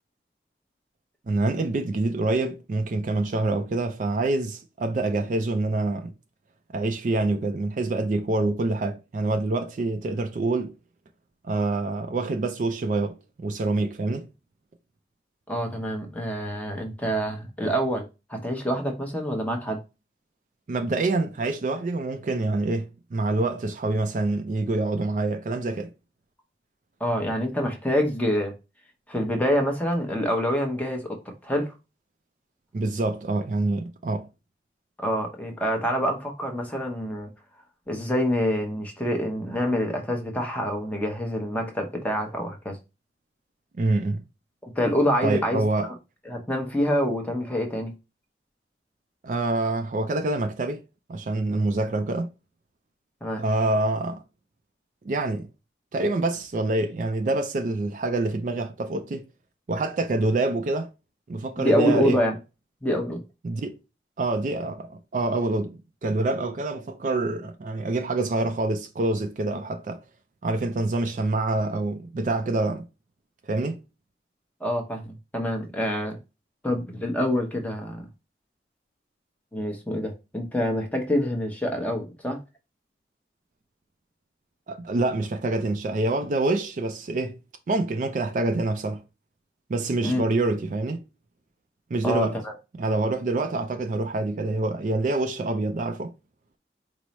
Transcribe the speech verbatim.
انا هنقل بيت جديد قريب، ممكن كمان شهر او كده، فعايز ابدا اجهزه ان انا اعيش فيه يعني وكده، من حيث بقى الديكور وكل حاجه. يعني هو دلوقتي تقدر تقول آه واخد بس وش بياض وسيراميك، فاهمني؟ اه تمام. آه انت الاول هتعيش لوحدك مثلا ولا معاك حد؟ مبدئيا هعيش لوحدي، وممكن يعني ايه مع الوقت اصحابي مثلا يجوا يقعدوا معايا، كلام زي كده. اه يعني انت محتاج آه، في البداية مثلا الأولوية نجهز أوضتك. حلو. بالظبط اه يعني اه. اه يبقى تعالى بقى نفكر مثلا ازاي ن- نشتري، نعمل الأساس بتاعها أو نجهز المكتب بتاعك أو هكذا. امم انت الأوضة عايز طيب عايز هو هتنام فيها وتعمل فيها ايه تاني؟ آه هو كده كده مكتبي عشان المذاكره وكده. تمام. آه يعني تقريبا بس، ولا ايه يعني، ده بس الحاجة اللي في دماغي احطها في اوضتي. وحتى كدولاب وكده بفكر دي ان أول هي أوضة ايه. يعني. دي أول أوضة. دي اه دي اه, آه اول اوضه كدولاب او كده. بفكر يعني اجيب حاجة صغيرة خالص، كلوزت كده، او حتى عارف انت نظام الشماعة او بتاع كده، فاهمني؟ اه فاهم تمام. آه طب الأول كده، يعني اسمه ايه ده، انت محتاج تدهن الشقة الأول صح؟ لا مش محتاجة تنشأ، هي واخدة وش بس ايه، ممكن ممكن احتاجها هنا بصراحة، بس مش امم. باريورتي، فاهمني؟ مش اه دلوقتي. تمام. يعني لو هروح دلوقتي اعتقد هروح عادي كده، هو يعني ليها وش ابيض ده، عارفه؟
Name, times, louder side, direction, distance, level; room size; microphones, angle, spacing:
voice 1, 1.3-6.1 6.7-10.8 11.4-14.3 20.7-25.9 32.7-34.3 43.8-44.2 45.2-45.9 49.2-50.8 51.1-52.3 53.4-54.2 55.0-55.5 55.9-59.2 59.7-60.9 61.3-62.2 63.4-63.8 64.2-70.0 70.4-72.8 73.5-73.8 84.7-87.4 87.7-89.0 89.7-91.0 91.9-92.4 92.8-96.1, right 2 dB, 45° right, 0.3 m, -26 dB
voice 2, 15.5-19.8 27.0-28.5 29.1-31.7 35.0-37.3 37.9-42.8 44.6-45.9 46.3-47.9 53.2-53.4 61.6-62.3 62.8-63.2 74.6-76.2 76.6-78.1 79.5-82.4 90.0-90.2 92.0-92.5, equal, 10° left, 0.8 m, -26 dB
4.6 x 2.0 x 4.0 m
head